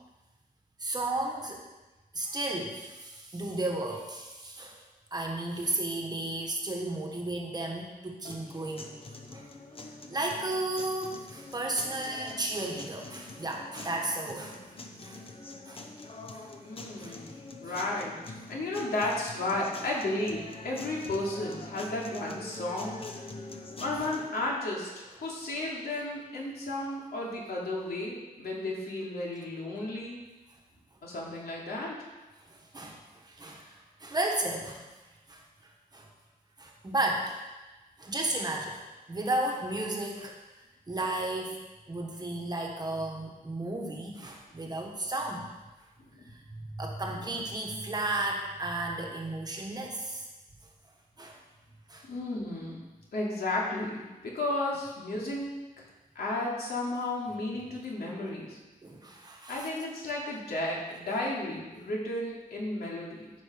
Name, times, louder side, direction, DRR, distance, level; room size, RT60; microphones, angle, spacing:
voice 1, 0.8-1.6 2.1-4.8 5.1-8.9 9.3-9.5 10.1-14.6 15.0-15.2 15.7-15.8 16.3-16.5 17.0-17.2 17.6-17.8 24.0-24.1 25.6-25.7 32.5-34.8 35.3-36.1 36.6-37.4 38.0-40.3 40.9-45.5 46.3-46.4 46.7-50.2 51.2-51.4 51.9-52.0 58.8-59.7, right 2 dB, 25° right, 0 dB, 1.3 m, -34 dB
sound 1, 8.2-24.3, left 2 dB, 35° left, 0.9 m, -45 dB
voice 2, 16.6-18.1 18.5-23.0 23.8-30.2 31.0-32.0 46.1-46.3 52.1-52.8 53.1-55.5 56.1-58.6 59.5-63.3, left 2 dB, 80° left, -4 dB, 2.9 m, -33 dB
14.5 x 5.7 x 5.1 m, 1.1 s
wide cardioid pair, 170°, 16 cm